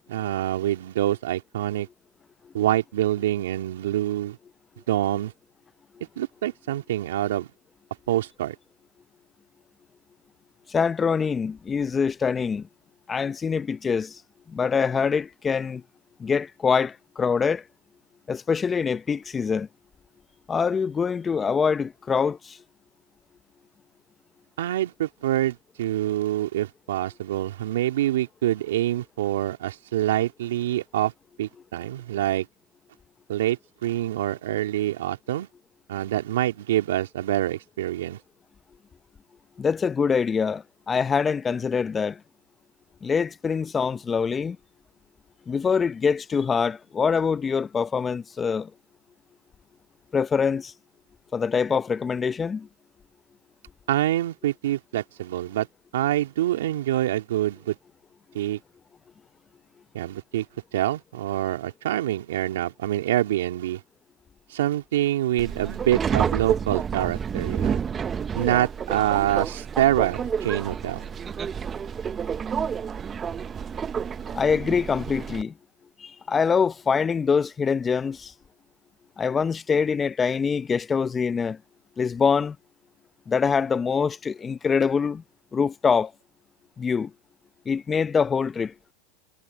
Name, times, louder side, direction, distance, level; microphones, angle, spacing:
voice 1, 0.1-1.9 2.5-4.4 4.9-5.3 6.2-7.5 8.1-8.5 24.6-31.1 31.4-32.5 33.3-35.5 35.9-38.2 53.9-55.7 55.9-57.7 58.3-58.6 59.9-60.5 60.7-63.8 64.5-67.8 68.3-71.1, right 13 dB, 75° right, 3.2 m, -26 dB
voice 2, 10.7-12.7 13.1-14.2 14.5-15.8 16.2-17.6 18.3-19.7 20.5-22.6 39.6-42.2 43.0-44.6 45.5-48.7 50.1-50.7 51.3-52.7 74.3-75.5 76.0-78.3 79.2-81.6 82.0-82.6 83.3-85.2 85.5-86.1 86.8-87.1 87.7-88.7, left 6 dB, 20° left, 0.8 m, -24 dB
Subway metro underground, 65.4-75.4, right 7 dB, 25° right, 1.1 m, -29 dB
hypercardioid pair, 105°, 0 cm